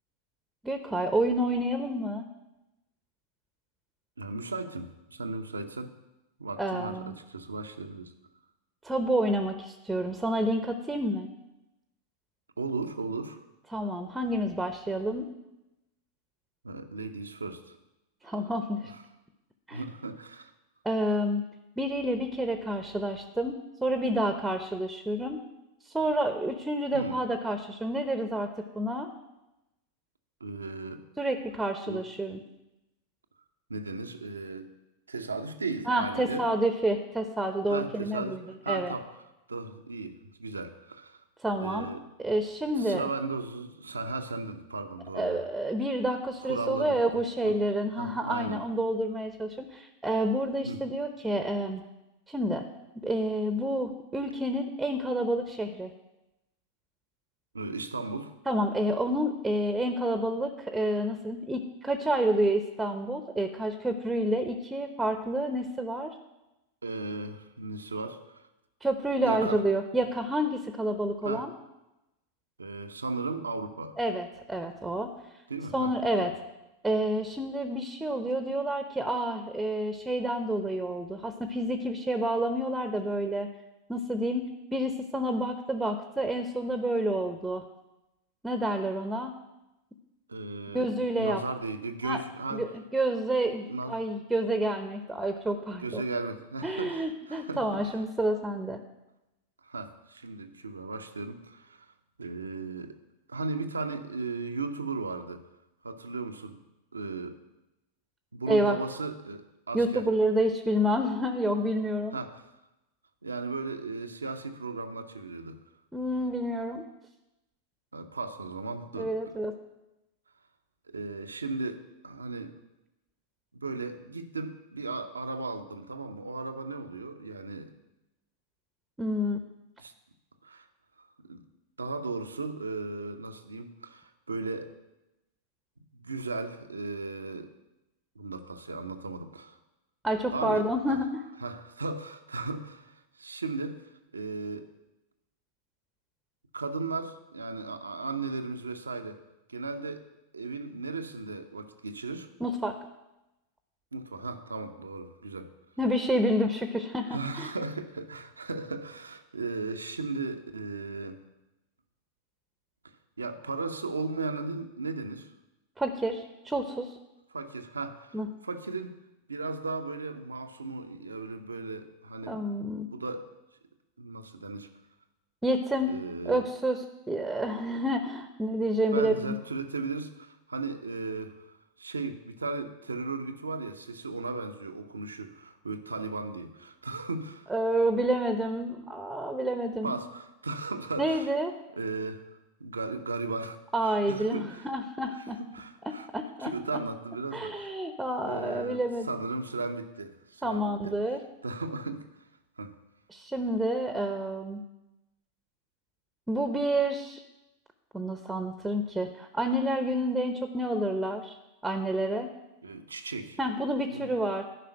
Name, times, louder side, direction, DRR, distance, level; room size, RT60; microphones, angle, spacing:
voice 1, 0.6-2.3 6.6-7.2 8.8-11.3 13.7-15.3 18.2-18.9 19.7-19.8 20.8-21.4 21.8-25.4 25.9-28.5 28.7-29.1 31.2-32.4 35.9-38.4 38.7-38.9 41.4-41.9 42.2-43.0 45.1-51.8 52.3-52.6 52.9-55.9 58.5-66.1 68.8-71.5 74.0-75.1 75.7-76.3 76.8-83.5 83.9-87.6 88.4-89.3 90.7-91.4 92.0-92.2 92.5-92.7 92.9-96.0 96.6-98.8 108.5-108.8 109.7-112.2 115.9-116.8 118.9-119.5 129.0-129.4 140.0-141.2 152.4-152.7 155.8-157.5 165.8-166.9 168.1-168.3 172.3-172.9 175.4-175.9 176.3-179.3 187.5-190.0 191.0-191.5 193.7-195.4 196.1-196.5 197.3-199.2 200.4-201.2 203.1-204.6 206.3-207.2 207.9-211.3 211.6-212.3 213.4-214.4, right 1 dB, 5° right, 7 dB, 0.8 m, -29 dB
voice 2, 4.2-6.0 6.4-8.1 12.6-13.4 16.6-17.8 18.9-19.0 19.7-20.5 26.9-27.2 30.4-31.0 31.9-32.1 33.7-34.7 35.1-36.5 37.7-39.1 39.5-41.2 41.6-42.0 42.8-45.4 46.4-47.0 47.4-47.5 48.0-48.6 50.6-50.8 57.5-58.3 66.8-68.5 69.2-69.6 71.2-71.5 72.6-74.0 75.5-76.3 90.3-90.9 91.2-92.7 93.7-94.0 95.8-98.0 99.6-101.9 102.2-103.0 103.3-105.4 105.8-106.6 106.9-107.4 108.3-110.1 112.1-112.5 113.2-115.6 117.9-119.1 120.9-122.5 123.5-127.7 129.8-129.9 130.4-130.7 131.0-131.4 131.8-134.7 135.9-137.5 138.2-139.6 140.3-141.0 141.4-144.7 146.5-149.2 149.5-150.0 150.3-152.3 153.9-155.5 157.1-161.2 163.2-165.3 167.3-169.0 169.3-172.4 172.9-173.3 174.0-174.7 175.9-176.5 178.9-187.5 189.8-191.3 191.7-192.2 192.6-193.6 193.8-194.7 195.4-196.1 196.4-197.7 198.2-200.9 201.4-202.1 202.6-202.7 212.6-213.4 213.9-214.1, right 3 dB, 75° right, 8 dB, 0.8 m, -36 dB
11.0 x 5.6 x 8.8 m, 0.95 s
figure-of-eight pair, 90°, 0 cm